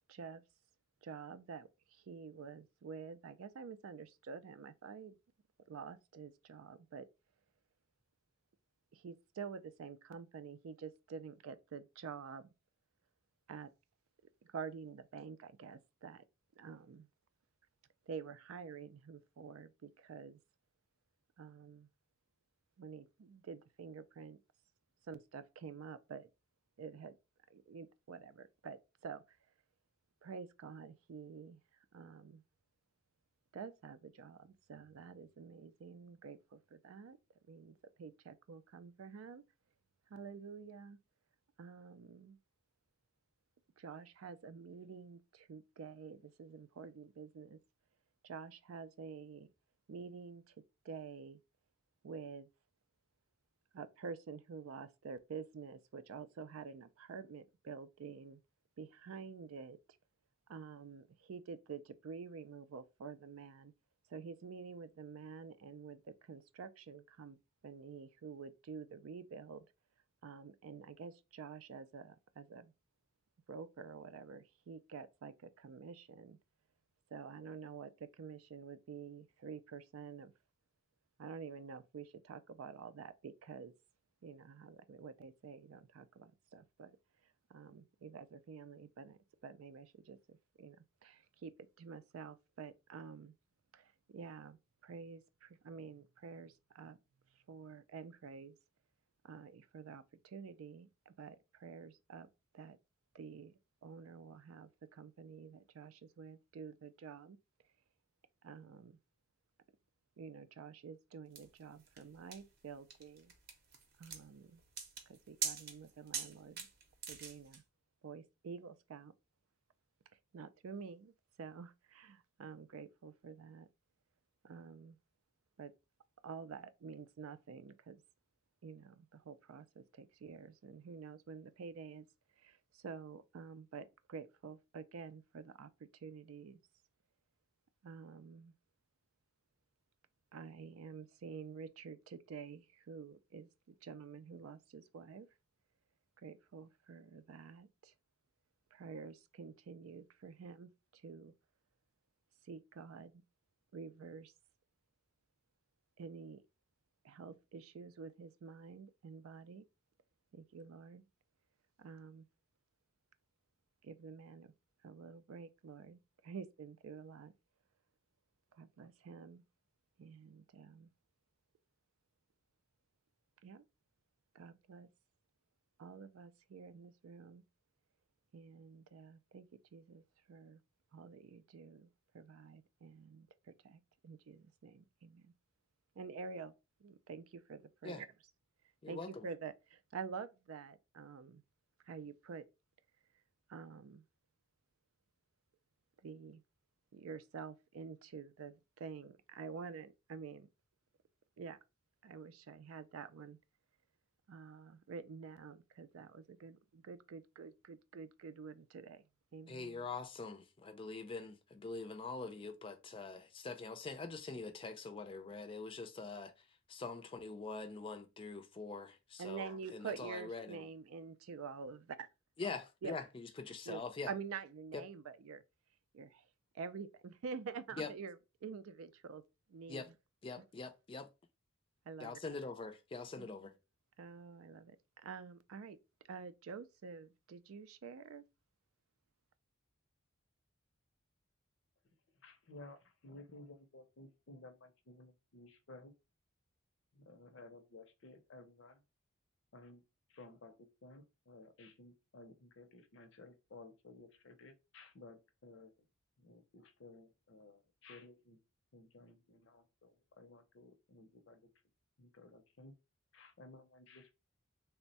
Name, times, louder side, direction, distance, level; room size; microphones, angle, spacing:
voice 1, 0.1-0.4 1.0-5.2 5.7-7.1 8.9-12.5 13.5-13.7 14.4-16.2 16.6-17.1 18.1-20.4 21.4-21.9 22.8-24.4 25.0-26.3 26.8-27.2 27.5-29.4 30.2-32.4 33.5-37.2 37.4-39.4 40.1-41.0 41.6-42.4 43.8-47.6 48.2-49.5 49.9-51.4 52.0-52.5 53.7-58.4 58.8-59.8 60.5-63.7 64.1-67.4 67.6-69.7 70.2-72.7 73.5-76.4 77.1-80.3 81.2-83.7 84.2-87.0 87.2-93.4 93.7-97.0 97.3-98.6 99.2-102.3 102.5-102.8 103.1-107.4 108.4-109.0 110.2-113.3 114.0-114.6 115.1-116.7 117.1-117.6 118.0-119.1 120.1-123.7 124.4-125.0 125.6-125.7 126.2-128.0 128.6-132.1 132.3-136.6 137.8-138.5 140.3-145.3 146.2-147.9 148.7-151.3 152.4-153.2 153.7-154.3 156.0-156.4 157.0-159.7 160.3-161.1 161.8-162.3 163.8-164.5 164.8-167.3 168.5-169.4 170.0-170.9 173.4-173.6 174.3-174.9 175.8-177.4 178.3-180.6 180.9-185.3 186.0-186.5 186.8-188.1 188.9-191.4 191.8-192.5 193.5-194.1 196.0-196.4 196.9-200.5 201.4-201.6 202.0-203.4 204.3-209.9 219.2-222.1 222.8-222.9 223.7-225.4 225.9-226.3 226.5-229.2 229.5-230.0 230.4-230.5 231.9-232.2 233.2-233.3 234.0-235.8 236.1-238.3, right 5 dB, 85° right, 0.4 m, -49 dB
sound 1, 111.4-117.6, right 6 dB, 45° right, 0.7 m, -44 dB
voice 2, 209.5-216.3 216.7-220.6 222.4-224.1 227.8-227.9 229.7-229.9 230.2-231.1 232.0-233.5, left 3 dB, 25° left, 0.4 m, -44 dB
voice 3, 242.2-242.8 243.0-245.9 246.9-248.8 249.5-249.8 250.1-250.5 250.8-255.7 256.2-258.4 258.7-261.4 262.0-262.7 263.1-264.2, left 2 dB, 65° left, 0.6 m, -56 dB
3.4 x 2.1 x 4.0 m
head